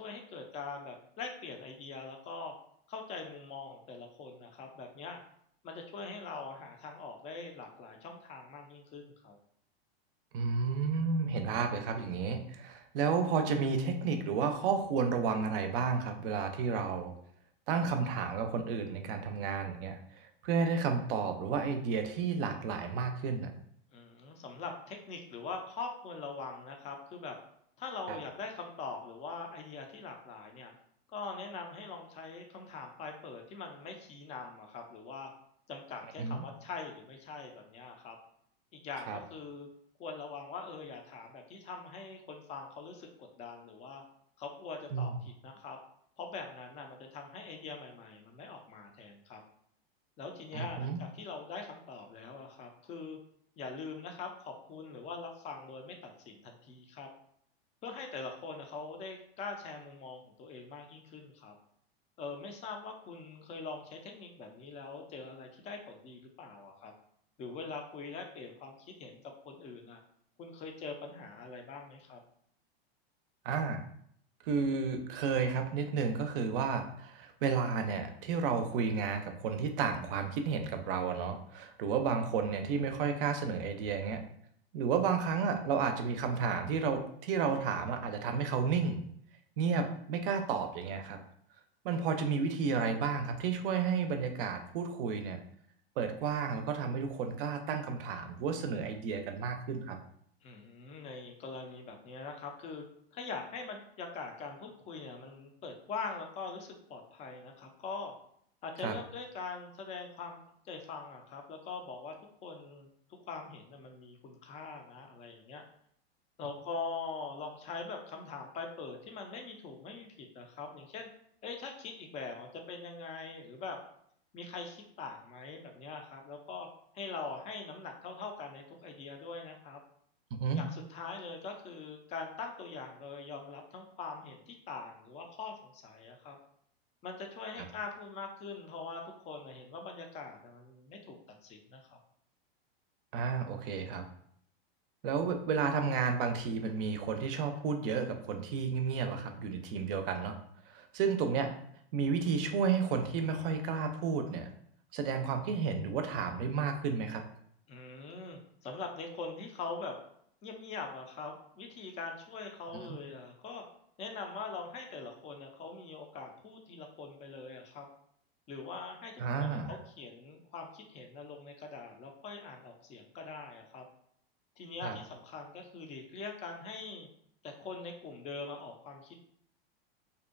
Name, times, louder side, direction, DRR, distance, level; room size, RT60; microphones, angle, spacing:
voice 1, 0.0-2.5 2.9-5.2 5.6-9.4 23.9-27.4 27.8-30.7 31.1-35.3 35.7-38.2 38.7-39.7 40.0-44.0 44.4-45.8 46.2-49.4 50.2-53.2 53.6-57.1 57.8-61.5 62.2-66.9 67.4-69.2 69.4-70.0 70.4-72.2 100.4-102.8 103.1-108.1 108.6-110.4 110.6-112.1 112.4-112.9 113.3-115.6 116.4-121.1 121.4-123.8 124.3-126.7 126.9-129.8 130.6-136.4 137.0-141.2 141.4-142.0 157.7-160.0 160.4-163.6 164.0-167.9 168.5-173.8 174.6-177.1 177.4-179.2, left 4 dB, 20° left, 4 dB, 0.4 m, -43 dB
voice 2, 10.3-17.1 17.7-20.0 20.4-23.5 28.1-28.2 36.2-36.5 39.1-39.2 44.9-45.2 50.5-51.0 73.5-73.8 74.4-84.2 84.7-89.0 89.6-91.2 91.8-95.4 96.0-100.0 108.8-108.9 130.4-130.7 143.1-144.0 145.0-150.4 150.7-151.5 151.9-154.5 154.9-157.2 169.2-169.8 174.8-175.0, right 5 dB, 60° right, 7 dB, 0.5 m, -32 dB
2.6 x 2.2 x 2.4 m, 0.67 s
hypercardioid pair, 110°, 31 cm